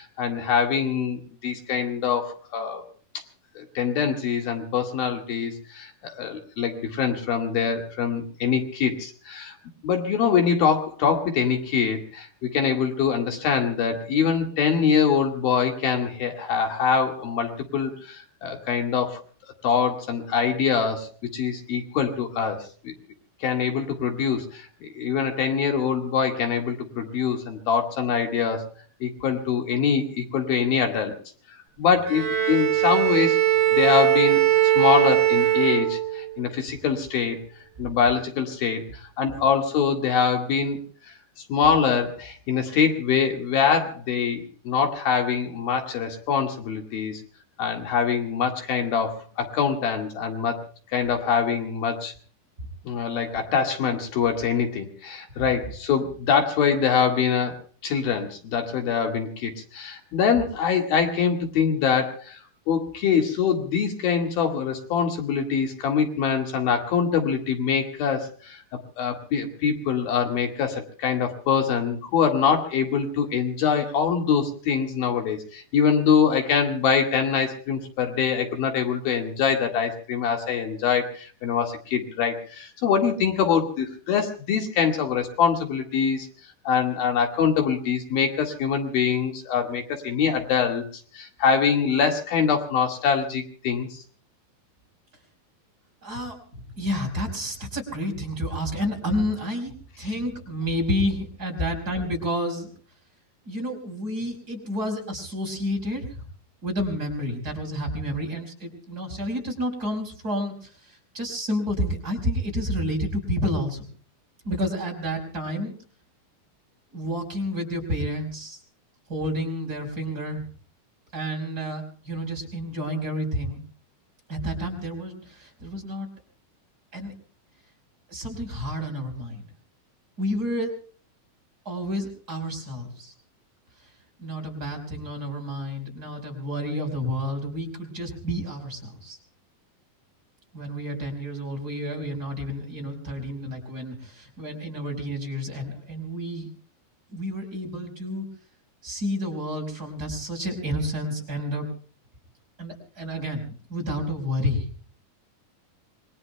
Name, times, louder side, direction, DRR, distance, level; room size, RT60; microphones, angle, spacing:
voice 1, 0.0-2.8 3.6-9.5 9.8-19.2 19.6-22.9 23.4-28.7 29.0-31.2 31.8-33.4 33.7-37.4 37.8-40.8 41.0-41.2 41.5-47.2 47.6-50.6 50.9-52.1 52.8-57.6 57.8-62.4 62.7-86.3 86.7-90.8 91.1-94.0, left 7 dB, 70° left, 3 dB, 3.7 m, -24 dB
Bowed string instrument, 32.1-36.5, right 14 dB, 65° right, 4.4 m, -20 dB
voice 2, 96.0-96.4 96.7-102.7 103.4-106.2 106.6-113.9 114.4-115.7 116.9-118.6 119.1-120.5 121.1-123.6 124.3-126.1 126.9-127.1 128.1-129.5 130.2-130.7 131.6-133.1 134.2-139.2 140.5-146.5 147.1-148.3 148.8-151.7 152.6-154.6, equal, 25° right, 1 dB, 4.9 m, -30 dB
26.5 x 23.0 x 2.3 m, 0.43 s
omnidirectional pair, 4.4 m